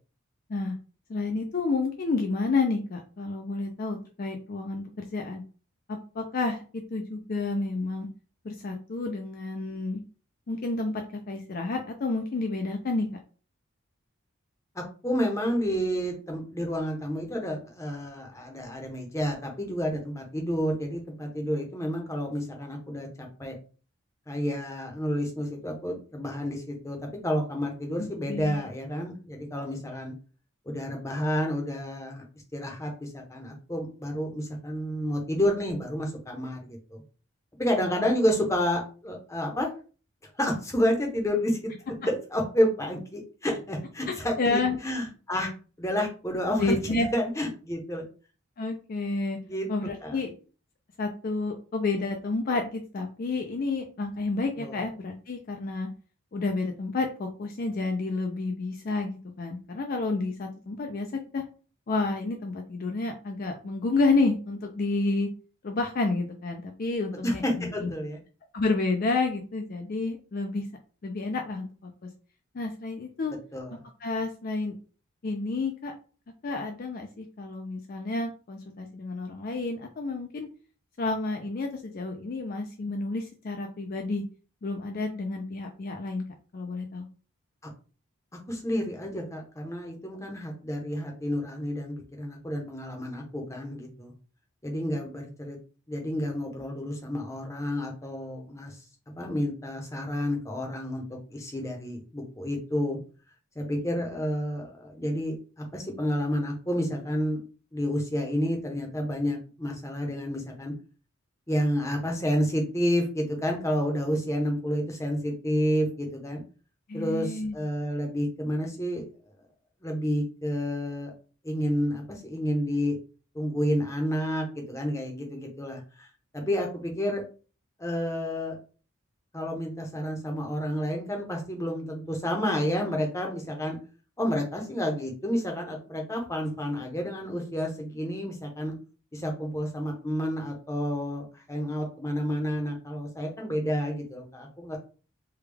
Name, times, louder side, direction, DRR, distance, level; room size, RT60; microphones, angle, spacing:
voice 1, 1.1-5.4 5.9-6.6 6.9-8.1 8.4-10.0 10.5-13.1 28.0-28.5 38.0-38.1 44.1-44.8 46.6-47.1 48.6-49.4 49.7-50.3 51.0-55.9 56.3-61.4 61.9-65.3 65.6-67.9 68.5-70.6 71.0-71.9 72.5-73.3 74.0-74.7 75.2-75.9 76.4-80.5 81.0-84.2 84.6-86.2 86.5-87.1 116.9-117.5, left 3 dB, 40° left, 3 dB, 0.4 m, -30 dB
voice 2, 14.7-23.6 24.3-30.1 30.7-32.2 32.5-37.0 37.6-39.7 40.4-45.5 45.8-46.7 47.1-48.1 49.4-49.7 50.0-50.2 54.6-54.8 67.2-68.2 73.5-73.8 88.5-94.1 94.6-95.6 95.9-98.8 99.2-101.0 101.3-103.0 103.6-107.4 107.7-110.7 111.5-116.4 116.9-119.0 119.8-121.1 121.4-123.0 123.3-126.1 126.3-127.2 127.8-128.6 129.3-133.8 134.2-138.7 139.1-144.8, equal, 15° left, 1 dB, 0.7 m, -30 dB
3.4 x 2.2 x 3.3 m, 0.36 s
head